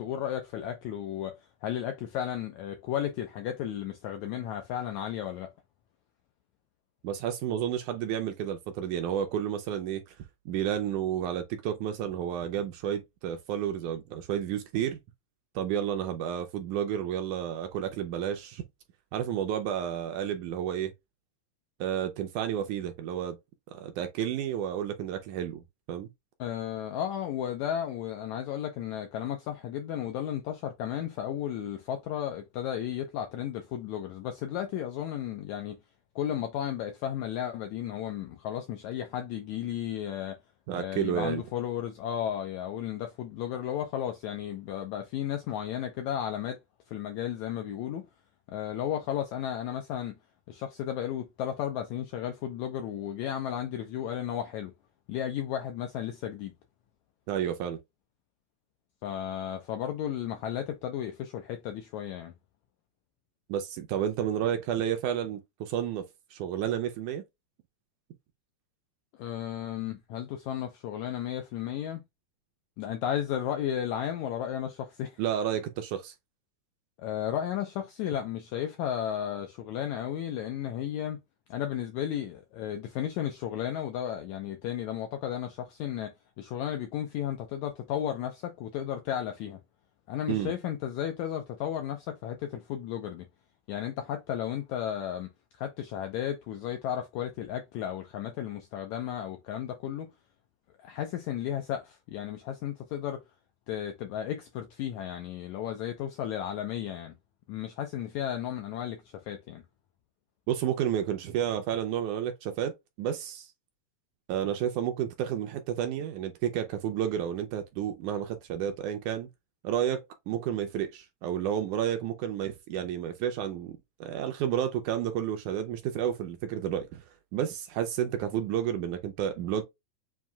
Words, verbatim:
تقول رأيك في الأكل، وهل الأكل فعلا كواليتي الحاجات اللي مستخدمينها فعلا عالية ولا لأ؟ بس حاسس ما اظنش حد بيعمل كده الفتره دي. يعني هو كله مثلا ايه، بيلاقي انه على التيك توك مثلا هو جاب شويه فولورز او شويه فيوز كتير، طب يلا انا هبقى فود بلوجر ويلا اكل اكل ببلاش. عارف الموضوع بقى قالب اللي هو ايه، آه تنفعني وافيدك، اللي هو تاكلني واقول لك ان الاكل حلو، فاهم؟ اه اه وده، وانا عايز اقول لك ان كلامك صح جدا، وده اللي انتشر كمان في اول فتره، ابتدى ايه يطلع ترند الفود بلوجرز. بس دلوقتي اظن ان يعني كل المطاعم بقت فاهمه اللعبه دي، ان هو م- خلاص مش اي حد يجي لي آه آه اكله يبقى عنده يعني. فولورز اه يقول ان ده فود بلوجر، اللي هو خلاص يعني ب- بقى في ناس معينه كده، علامات في المجال زي ما بيقولوا. آه اللي هو خلاص انا انا مثلا الشخص ده بقاله ثلاثة اربعة سنين شغال فود بلوجر، وجه عمل عندي ريفيو قال ان هو حلو، ليه اجيب واحد مثلا لسه جديد؟ ايوه فعلا. ف... فبرضه المحلات ابتدوا يقفشوا الحتة دي شوية يعني. بس طب انت من رايك هل هي فعلا تصنف شغلانه مية في المية؟ أم، هل تصنف شغلانة مية في المية؟ ده انت عايز الرأي العام ولا رأيي انا الشخصي؟ لا، رايك انت الشخصي. أه، رأيي انا الشخصي لا، مش شايفها شغلانة قوي، لان هي انا بالنسبة لي ديفينيشن الشغلانة، وده يعني تاني ده معتقد انا الشخصي، ان الشغلانة اللي بيكون فيها انت تقدر تطور نفسك وتقدر تعلى فيها. انا مش امم. شايف انت ازاي تقدر تطور نفسك في حتة الفود بلوجر دي. يعني انت حتى لو انت خدت شهادات وازاي تعرف كواليتي الاكل او الخامات المستخدمه او الكلام ده كله، حاسس ان ليها سقف، يعني مش حاسس ان انت تقدر ت- تبقى اكسبرت فيها، يعني اللي هو زي توصل للعالميه يعني. مش حاسس ان فيها نوع من انواع الاكتشافات يعني. بص، ممكن ما يكونش فيها فعلا نوع من انواع الاكتشافات، بس انا شايفها ممكن تتاخد من حته تانية، ان انت كده كده كفود بلوجر او ان انت هتدوق مهما خدت شهادات ايا كان، رايك ممكن ما يفرقش، او اللي هو رايك ممكن ما يف... يعني ما يفرقش عن الخبرات والكلام ده كله، والشهادات مش تفرق قوي في فكره الراي. بس حاسس انت كفود بلوجر بانك انت بلوج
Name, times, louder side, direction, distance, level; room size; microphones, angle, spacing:
voice 1, 0.0-5.5 26.4-35.8 36.1-40.4 40.8-46.6 46.9-48.0 48.5-50.2 50.5-54.7 55.1-56.5 59.0-62.3 69.2-72.0 72.8-75.2 77.0-81.2 81.5-89.6 90.1-93.3 93.7-95.3 95.6-100.1 100.8-103.2 103.7-107.1 107.5-109.6, left 10 dB, 90° left, 1.6 m, -34 dB
voice 2, 7.0-10.2 10.5-15.0 15.6-18.6 19.1-20.9 21.8-23.4 23.7-26.1 40.7-41.4 57.3-57.8 63.5-67.2 75.2-76.1 90.3-90.5 110.5-112.7 113.0-113.5 114.3-119.3 119.6-127.0 127.3-129.6, right 10 dB, 80° right, 1.9 m, -31 dB
7.3 x 2.7 x 2.2 m
omnidirectional pair, 4.0 m